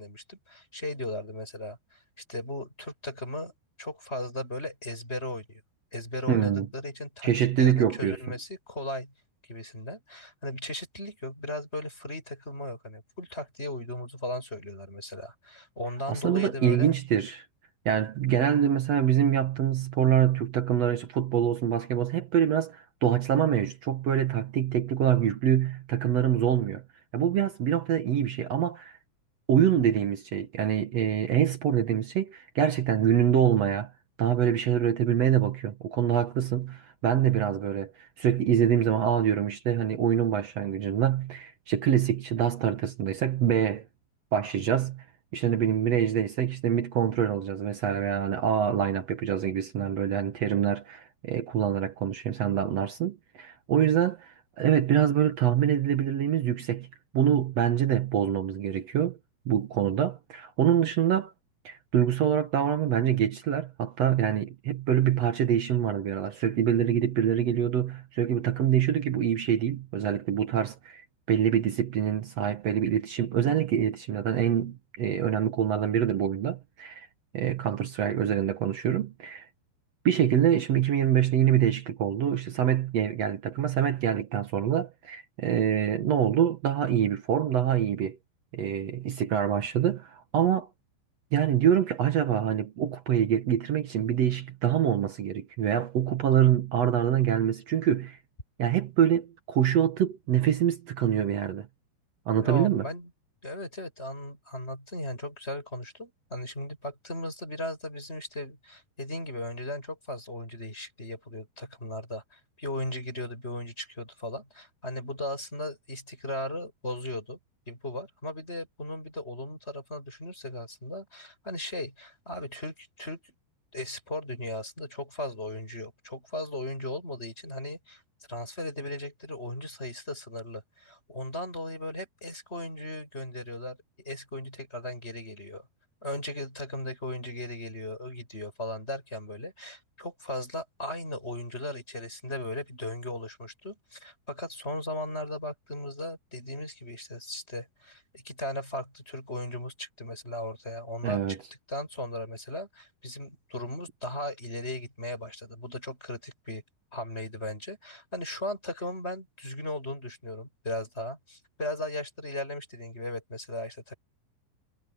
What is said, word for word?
demiştim. Şey diyorlardı mesela, işte bu Türk takımı çok fazla böyle ezbere oynuyor. Ezbere Hmm. oynadıkları için Çeşitlilik taktiklerin yok diyorsun. çözülmesi kolay gibisinden. Hani bir çeşitlilik yok. Biraz böyle free takılma yok. Hani full taktiğe uyduğumuzu falan söylüyorlar mesela. Ondan Aslında bu dolayı da da böyle ilginçtir. Yani genelde mesela bizim yaptığımız sporlarda Türk takımları işte futbol olsun, basketbol olsun hep böyle biraz doğaçlama mevcut. Çok böyle taktik, teknik olarak yüklü takımlarımız olmuyor. Ya bu biraz bir noktada iyi bir şey ama oyun dediğimiz şey yani e, e-spor dediğimiz şey gerçekten gününde olmaya daha böyle bir şeyler üretebilmeye de bakıyor. O konuda haklısın. Ben de biraz böyle sürekli izlediğim zaman A diyorum işte hani oyunun başlangıcında işte klasik işte Dust haritasındaysak B başlayacağız. İşte ne bileyim Mirage'deysek işte mid kontrol alacağız vesaire veya hani A line-up yapacağız gibisinden böyle hani terimler e, kullanarak konuşayım sen de anlarsın. O yüzden evet biraz böyle tahmin edilebilirliğimiz yüksek. Bunu bence de bozmamız gerekiyor bu konuda. Onun dışında duygusal olarak davranma bence geçtiler. Hatta yani hep böyle bir parça değişim vardı bir aralar. Sürekli birileri gidip birileri geliyordu. Sürekli bir takım değişiyordu ki bu iyi bir şey değil. Özellikle bu tarz belli bir disiplinin sahip belli bir iletişim. Özellikle iletişim zaten en e, önemli konulardan biri de bu oyunda. E, Counter Strike özelinde konuşuyorum. Bir şekilde şimdi iki bin yirmi beşte yeni bir değişiklik oldu. İşte Samet gel- geldi takıma. Samet geldikten sonra da e, ne oldu? Daha iyi bir form, daha iyi bir e, istikrar başladı. Ama yani diyorum ki acaba hani o kupayı ge- getirmek için bir değişiklik daha mı olması gerekiyor? Veya o kupaların ard ardına gelmesi. Çünkü ya hep böyle koşu atıp nefesimiz tıkanıyor bir yerde. Anlatabildim yo mi? ben evet evet an- anlattın yani, çok güzel konuştun. Hani şimdi baktığımızda biraz da bizim işte dediğin gibi önceden çok fazla oyuncu değişikliği yapılıyordu takımlarda. Bir oyuncu giriyordu, bir oyuncu çıkıyordu falan. Hani bu da aslında istikrarı bozuyordu. Bir bu var. Ama bir de bunun bir de olumlu tarafını düşünürsek aslında hani şey abi, Türk Türk e-spor dünyasında çok fazla oyuncu yok. Çok fazla oyuncu olmadığı için hani transfer edebilecekleri oyuncu sayısı da sınırlı. Ondan dolayı böyle hep eski oyuncuyu gönderiyorlar. Eski oyuncu tekrardan geri geliyor. Önceki takımdaki oyuncu geri geliyor, o gidiyor falan derken böyle çok fazla aynı oyuncular içerisinde böyle bir döngü oluşmuştu. Fakat son zamanlarda baktığımızda dediğimiz gibi işte işte iki tane farklı Türk oyuncumuz çıktı mesela ortaya. Onlar Evet. çıktıktan sonra mesela bizim durumumuz daha ileriye gitmeye başladı. Bu da çok kritik bir hamleydi bence. Hani şu an takımın ben düzgün olduğunu düşünüyorum biraz daha. Biraz daha yaşları ilerlemiş dediğin gibi. Evet, mesela işte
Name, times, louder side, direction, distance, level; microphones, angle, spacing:
voice 1, 0.0-5.6 5.9-9.1 9.5-17.0 102.4-103.1 103.4-117.4 117.7-123.3 123.7-128.0 128.3-133.8 134.0-135.7 136.0-151.4 151.7-156.6 156.9-163.9, left 1 dB, 15° left, 8.1 m, -37 dB
voice 2, 6.3-6.7 7.2-8.2 16.1-17.4 17.8-26.8 27.1-29.0 29.5-33.9 34.2-43.9 44.3-45.0 45.3-56.9 57.1-59.2 59.4-61.3 61.6-71.0 71.3-77.1 77.3-79.5 80.0-88.2 88.5-90.7 91.3-98.2 98.6-101.7 102.3-102.9 151.0-151.4, right 9 dB, 85° right, 1.4 m, -25 dB
omnidirectional pair, 5.0 m